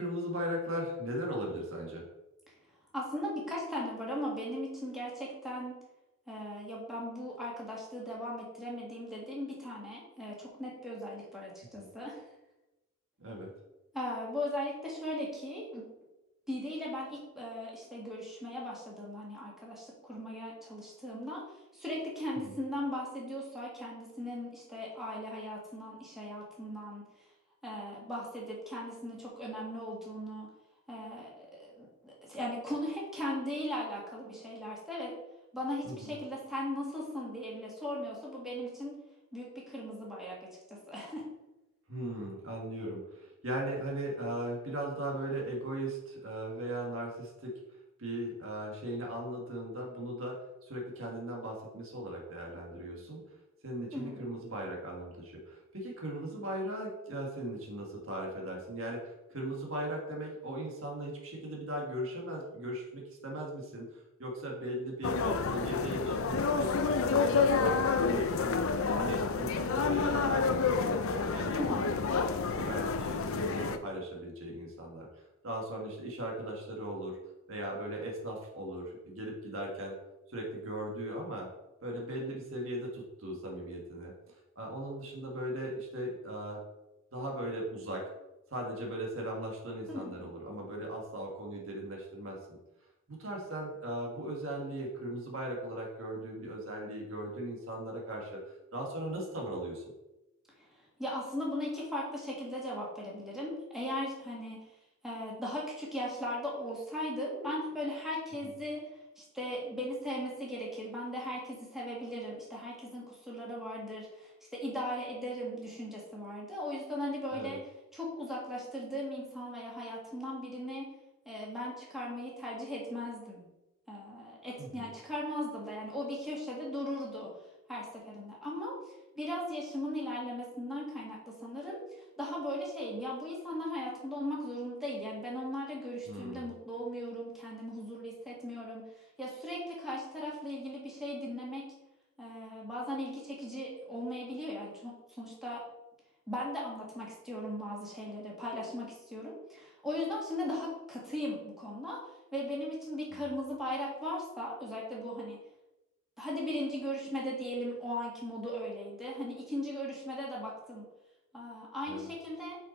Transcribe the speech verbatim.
Kırmızı bayraklar neler olabilir sence? Aslında birkaç tane var ama benim için gerçekten, eee, "Ya, ben bu arkadaşlığı devam ettiremediğim" dediğim bir tane, eee, çok net bir özellik var Hı hı. açıkçası. Evet. Eee, bu özellik de şöyle ki, biriyle ben ilk, eee, işte, görüşmeye başladığımda, hani, arkadaşlık kurmaya çalıştığımda sürekli Hı hı. kendisinden bahsediyorsa, kendisinin, işte, aile hayatından, iş hayatından, eee, bahsedip kendisinin çok önemli olduğunu, eee, yani, konu hep kendiyle alakalı bir şeylerse ve bana Hı hiçbir hı. şekilde "Sen nasılsın?" diye bile sormuyorsa bu benim için büyük bir kırmızı bayrak açıkçası. Hımm, anlıyorum. Yani, hani, aaa, biraz daha böyle egoist, eee, veya narsistik bir, aaa, şeyini anladığında bunu da sürekli kendinden bahsetmesi olarak değerlendiriyorsun. Senin Hı için bir hı. kırmızı bayrak anlamı taşıyor. Peki kırmızı bayrağı, aaa, senin için nasıl tarif edersin? Yani, kırmızı bayrak demek o insanla hiçbir şekilde bir daha görüşemez görüşmek istemez misin? Yoksa belli bir, eee, bölgede ya da belli bir süre böyle paylaşabileceği insanlar. Daha sonra, işte, iş arkadaşları olur veya böyle esnaf olur. Gelip giderken sürekli gördüğü ama böyle belli bir seviyede tuttuğu samimiyetini. Aaa, onun dışında, böyle, işte, aaa, daha böyle uzak, sadece böyle selamlaştığın Hı hı. insanlar olur ama böyle asla o konuyu derinleştirmezsin. Bu tarz sen, aaa, bu özelliği kırmızı bayrak olarak gördüğün bir özelliği gördüğün insanlara karşı daha sonra nasıl tavır alıyorsun? Ya, aslında buna iki farklı şekilde cevap verebilirim. Eğer, hani, eee, daha küçük yaşlarda olsaydı ben, böyle, Hı hı. herkesi, işte, beni sevmesi gerekir, ben de herkesi sevebilirim, işte, herkesin kusurları vardır, işte, idare ederim düşüncesi vardı. O yüzden, hani, böyle, Evet. çok uzaklaştırdığım insan veya hayatımdan birini, eee, ben çıkarmayı tercih etmezdim. Eee, Hı et yani, hı. çıkarmazdım da, yani, o bir köşede dururdu her seferinde ama biraz yaşımın ilerlemesinden kaynaklı sanırım. Daha böyle şeyim, ya bu insanlar hayatımda olmak zorunda değil. Yani ben onlarla görüştüğümde Hımm. mutlu olmuyorum, kendimi huzurlu hissetmiyorum. Ya sürekli karşı tarafla ilgili bir şey dinlemek, eee, bazen ilgi çekici olmayabiliyor yani. Çok sonuçta ben de anlatmak istiyorum bazı şeyleri, paylaşmak istiyorum. O yüzden şimdi daha katıyım bu konuda ve benim için bir kırmızı bayrak varsa özellikle bu, hani, hadi birinci görüşmede diyelim o anki modu öyleydi. Hani ikinci görüşmede de baktım, aaa, aynı Evet. şekilde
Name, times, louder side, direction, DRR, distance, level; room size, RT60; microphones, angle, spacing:
voice 1, 0.0-2.0 11.8-11.9 13.2-13.5 22.4-22.5 35.8-36.1 41.9-47.5 48.0-53.2 53.6-65.2 65.5-68.7 68.9-72.0 72.6-75.1 75.4-77.2 77.5-80.0 80.3-81.5 81.8-84.1 84.6-86.6 87.1-88.0 88.5-92.6 93.1-98.4 98.7-99.8 108.4-108.5 117.3-117.6 124.6-124.9 136.0-136.5 153.1-153.2 161.9-162.1, right 1 dB, 70° right, -1 dB, 1.8 m, -38 dB
voice 2, 2.9-5.8 6.3-12.2 13.9-15.9 16.5-21.4 21.7-27.0 27.6-30.5 30.9-35.1 35.5-38.9 39.3-40.5 40.9-41.3 53.9-54.2 71.5-71.9 89.9-90.3 101.0-104.6 105.0-108.8 109.2-117.6 117.9-120.9 121.3-123.4 123.9-127.3 127.7-131.8 132.2-138.8 139.2-141.6 142.2-145.6 146.3-152.0 152.3-155.4 156.2-160.8 161.3-162.6, left 1 dB, ahead, -5 dB, 1.9 m, -38 dB
sound 1, 65.0-73.8, left 4 dB, 70° left, 0.5 m, -29 dB
5.8 x 5.5 x 4.5 m, 0.97 s
head